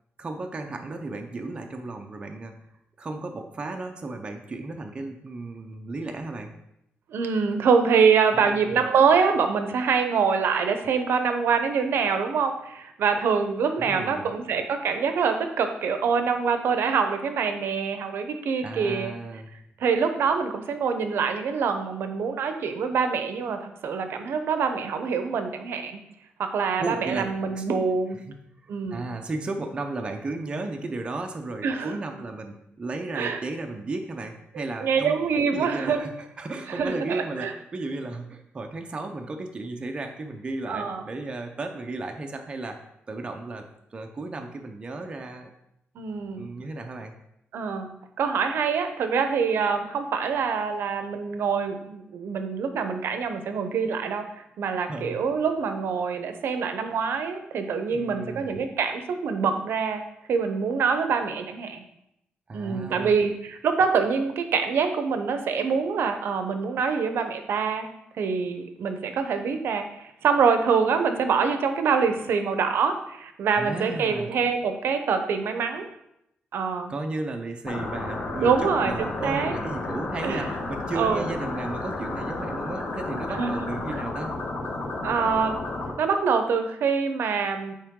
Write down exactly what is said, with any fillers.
không có căng thẳng đó thì bạn giữ lại trong lòng, rồi bạn, à, không có bộc phá nó, xong rồi bạn chuyển nó thành cái, ừm, lý lẽ hả bạn? Ừm, thường thì, à, vào dịp năm mới á, bọn mình sẽ hay ngồi lại để xem coi năm qua nó như thế nào, đúng hông? Và thường lúc Đúng nào nó rồi. cũng sẽ có cảm giác rất là tích cực, kiểu: "Ôi, năm qua tôi đã học được cái này nè, học được cái kia kìa." À. Thì lúc đó mình cũng sẽ ngồi nhìn lại những cái lần mà mình muốn nói chuyện với ba mẹ nhưng mà thật sự là cảm thấy lúc đó ba mẹ hổng hiểu mình chẳng hạn, hoặc là ba Ồ, mẹ vậy là làm mình buồn. Ừm. à, xuyên suốt một năm là bạn cứ nhớ những cái điều đó, xong rồi cuối năm là mình lấy ra giấy ra mình viết hả bạn? Hay là Nghe trong giống ví ghim dụ như là á. hông phải là ghi mà là ví dụ như là hồi tháng sáu mình có cái chuyện gì xảy ra cái mình ghi lại Ờ. để, ơ, Tết mình ghi lại hay sao? Hay là tự động là, ờ, cuối năm cái mình nhớ ra, Ừm. ừm, như thế nào hả bạn? Ờ, câu hỏi hay á. Thực ra thì, ờ, không phải là là mình ngồi ừm, ừm, mình lúc nào mình cãi nhau mình sẽ ngồi ghi lại đâu, mà là, Ờ. kiểu, lúc mà ngồi để xem lại năm ngoái á, thì tự nhiên mình sẽ có những Ừm. cái cảm xúc mình bật ra khi mình muốn nói với ba mẹ chẳng hạn. Ừm, tại À. vì lúc đó tự nhiên cái cảm giác của mình nó sẽ muốn là, ờ, mình muốn nói gì với ba mẹ ta thì mình sẽ có thể viết ra. Xong rồi thường á mình sẽ bỏ vô trong cái bao lì xì màu đỏ và mình sẽ kèm À. theo một cái tờ tiền may mắn. Ờ. Coi như là lì xì và vừa Đúng chúc rồi, mừng, chính ơ, xác. mãi gì cũ, hay nha, mình chưa nghe Ừ. gia đình nào mà có chuyện này giống bạn luôn á. Thế thì nó bắt đầu từ khi nào ta? Ờ, nó bắt đầu từ khi mà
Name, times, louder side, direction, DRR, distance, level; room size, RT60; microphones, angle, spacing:
voice 1, 0.2-2.6 3.0-6.5 8.3-8.7 13.8-14.3 18.6-19.5 26.8-27.6 28.3-28.4 28.6-35.2 35.5-45.5 46.4-47.1 54.9-55.2 57.9-58.6 62.5-63.1 73.6-74.3 76.9-84.4, right 2 dB, 25° right, 4 dB, 0.6 m, -34 dB
voice 2, 7.1-19.1 19.8-26.0 26.4-28.2 28.7-29.1 31.6-31.9 33.1-33.4 34.8-36.0 36.7-37.5 40.7-41.1 46.0-46.5 47.5-47.9 48.2-54.2 54.6-60.0 60.3-61.8 62.5-67.9 68.2-75.9 76.5-76.9 78.4-79.5 80.2-80.5 80.9-81.3 83.4-83.7 85.0-85.6 86.0-87.7, right 5 dB, 70° right, 7 dB, 0.7 m, -25 dB
sound 1, 77.7-85.9, left 2 dB, 55° left, 1.5 m, -32 dB
8.7 x 4.6 x 3.7 m, 0.80 s
wide cardioid pair, 175°, 4 cm